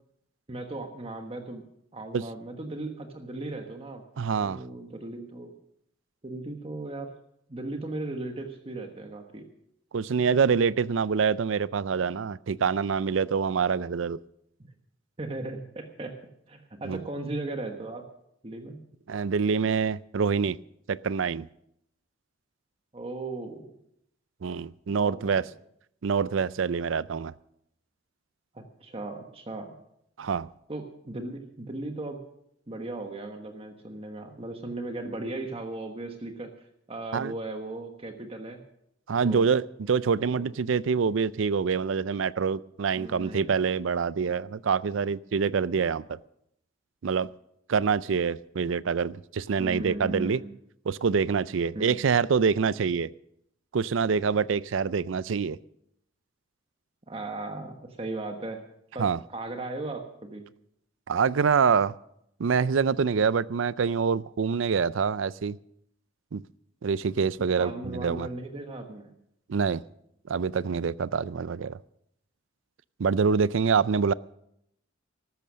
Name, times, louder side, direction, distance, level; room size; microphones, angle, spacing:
voice 1, 0.5-1.6 1.9-4.0 4.4-5.5 6.2-7.1 7.5-9.4 14.6-14.7 15.2-16.2 16.5-18.1 18.4-18.8 22.9-23.8 24.9-25.5 28.5-29.7 30.7-32.2 32.7-36.5 36.9-38.6 39.2-39.5 40.2-40.5 42.9-43.5 49.6-50.5 51.7-51.9 57.1-58.6 58.9-60.5 67.6-69.1, right 2 dB, 30° right, 1.3 m, -37 dB
voice 2, 4.2-4.6 9.9-14.2 16.9-17.0 19.1-20.6 20.9-21.5 24.4-25.4 26.0-27.3 30.2-30.5 37.1-37.3 39.1-46.2 47.0-47.3 47.7-50.4 50.9-53.1 53.7-55.6 59.0-59.2 61.1-61.9 62.4-65.6 66.3-66.4 66.8-68.3 69.5-69.8 70.3-71.8 73.0-74.1, right 6 dB, 70° right, 0.4 m, -26 dB
14.0 x 12.5 x 6.3 m
head